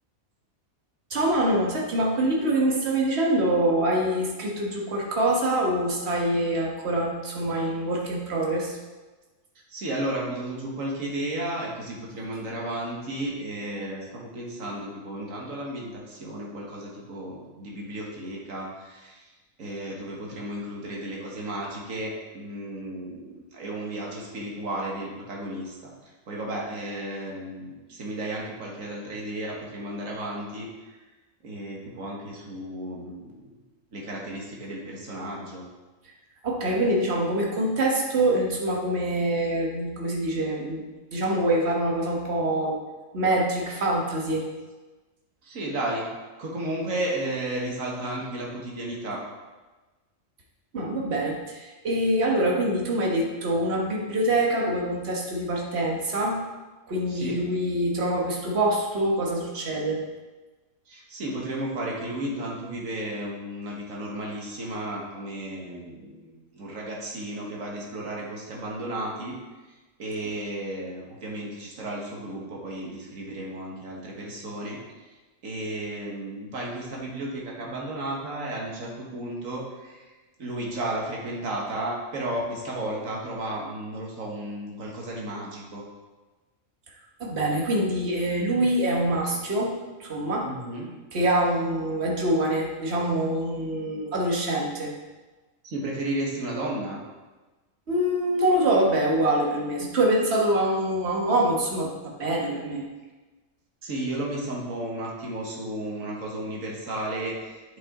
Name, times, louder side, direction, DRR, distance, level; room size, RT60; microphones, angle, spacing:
voice 1, 1.1-8.8 36.4-42.8 43.1-44.5 50.7-56.4 56.9-60.0 87.2-89.7 90.0-90.5 91.1-94.9 97.9-101.9 102.2-102.9, right 1 dB, 50° right, -2 dB, 1.6 m, -25 dB
voice 2, 9.7-19.3 19.6-25.9 26.3-30.9 31.4-33.5 33.9-35.7 45.4-46.1 46.4-49.2 57.1-57.4 60.9-69.4 70.0-74.8 75.4-80.1 80.4-85.8 90.4-90.9 95.6-97.0 103.8-107.8, right 1 dB, 75° right, -3 dB, 1.8 m, -33 dB
8.2 x 6.0 x 3.7 m, 1.2 s
omnidirectional pair, 1.4 m